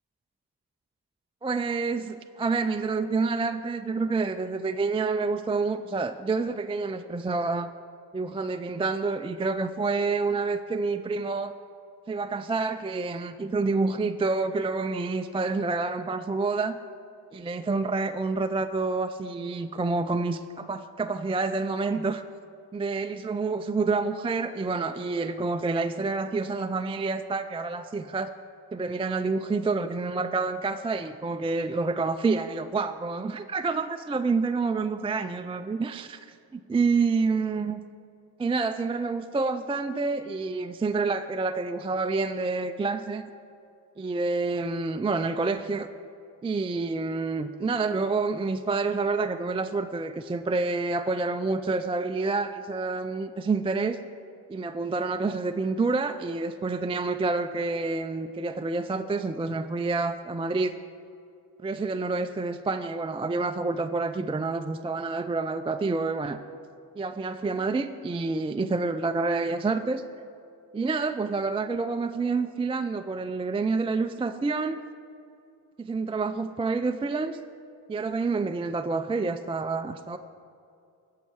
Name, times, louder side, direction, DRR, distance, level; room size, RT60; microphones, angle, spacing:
voice 1, 1.4-7.7 8.1-11.5 12.1-16.8 17.3-22.2 22.7-28.3 28.7-37.8 38.4-43.3 44.0-45.9 46.4-54.0 54.5-60.7 61.6-66.4 66.9-70.0 70.7-74.8 75.8-77.4 77.9-80.2, right 3 dB, 15° right, 9 dB, 0.3 m, -28 dB
16.0 x 5.6 x 4.7 m, 2.5 s
cardioid pair, 55°, 42 cm